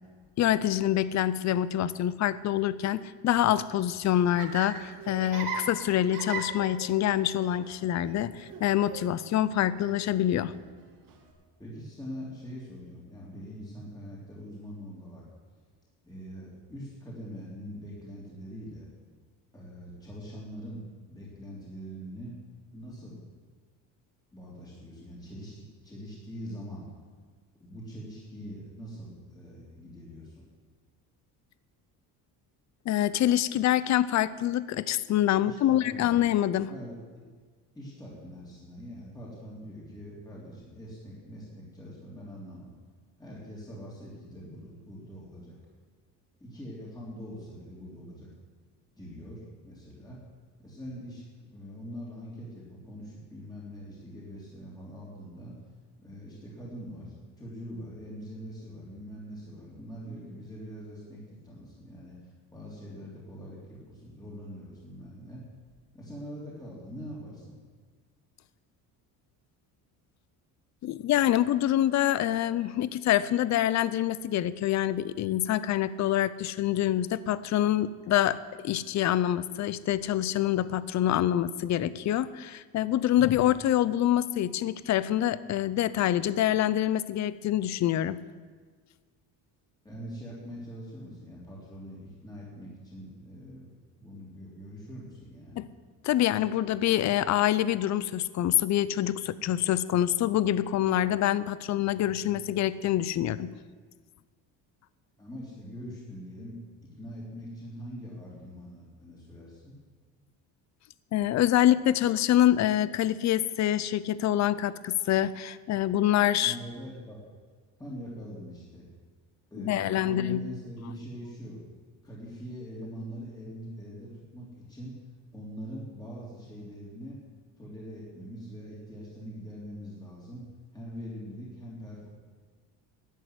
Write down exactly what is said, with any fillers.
Yöneticinin beklentisi ve motivasyonu farklı olurken daha alt pozisyonlarda e, kısa süreli çalışma için gelmiş olan kişilerde e, motivasyon farklılaşabiliyor. Peki sana şeyi soracağım. Yani bir insan kaynakları uzmanı olarak e, üst kademenin beklentileriyle e, çalışanların beklentilerini nasıl bağdaştırıyorsun? Yani çeliş, çeliştiği zaman bu çelişkiyi nasıl e, gideriyorsun? E, çelişki derken farklılık açısından mı? İş Tam olarak tatmini, anlayamadım. e, iş tatmini açısından yani patron diyor ki kardeşim esnek mesnek çalışma ben anlamam. Herkes sabah sekizde bur- burada olacak. İki eli kanda olsa bile burada olacak diyor mesela. E sen iş e, onlarla anket yapıp konuşup bilmem ne işte geri gösterine falan aldığında e, işte kadın var, çocuğu var, emzirmesi var, bilmem nesi var. Bunlar diyor ki bize biraz esneklik tanısın. Yani bazı şeylerde kolaylık yapılsın, zorlanıyoruz bilmem ne. E sen arada kaldın, ne yaparsın? Yani bu durumda e, iki tarafın da değerlendirilmesi gerekiyor. Yani bir insan kaynaklı olarak düşündüğümüzde patronun da işçiyi anlaması, işte çalışanın da patronu anlaması gerekiyor. E, Bu durumda bir orta yol bulunması için iki tarafın da e, detaylıca değerlendirilmesi gerektiğini düşünüyorum. Yani şey yapmaya çalışır mısın? Yani patronu ikna etmek için e, bunu gö- görüşür müsün yani? Tabii yani burada bir e, ailevi durum söz konusu, bir çocuk sö- söz konusu. Bu gibi konularda ben patronla görüşülmesi gerektiğini düşünüyorum. Ama işte görüştün diyelim, ikna etmek için hangi argümanı öne sürersin? Ee, özellikle çalışanın e, kalifiyesi, şirkete olan katkısı, e, bunlar Ha evet bak, tam yakaladın işte. Ee, patronun en değerlendirilmeli. sevdiği şey şu. Kalifiye elemanları el- elde tutmak için onların bazı şeylerini tolere etmemiz veya ihtiyaçlarını gidermemiz lazım. Hem verimlilik hem performans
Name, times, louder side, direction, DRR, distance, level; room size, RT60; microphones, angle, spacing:
voice 1, 0.4-10.5 32.9-36.7 70.8-88.2 95.6-95.7 96.0-103.5 111.1-116.6 119.7-120.4, left 12 dB, 45° left, 17 dB, 0.6 m, -26 dB
Laughter, 3.8-11.3, right 4 dB, 55° right, 2.5 m, -41 dB
voice 2, 11.6-15.2 16.1-18.9 19.5-22.3 22.7-23.2 24.3-26.9 27.5-30.4 35.4-36.1 36.7-36.9 37.7-42.7 43.2-45.5 46.4-48.3 49.0-50.2 50.6-55.5 56.0-65.4 65.9-67.6 89.8-95.7 105.2-106.6 107.0-109.8 116.4-117.2 117.8-118.8 119.5-121.6 122.0-125.0 125.3-127.2 127.6-130.4 130.7-132.1, equal, 10° left, -5 dB, 3.1 m, -43 dB
11.5 x 8.0 x 9.5 m, 1.5 s
cardioid pair, 120°, 40 cm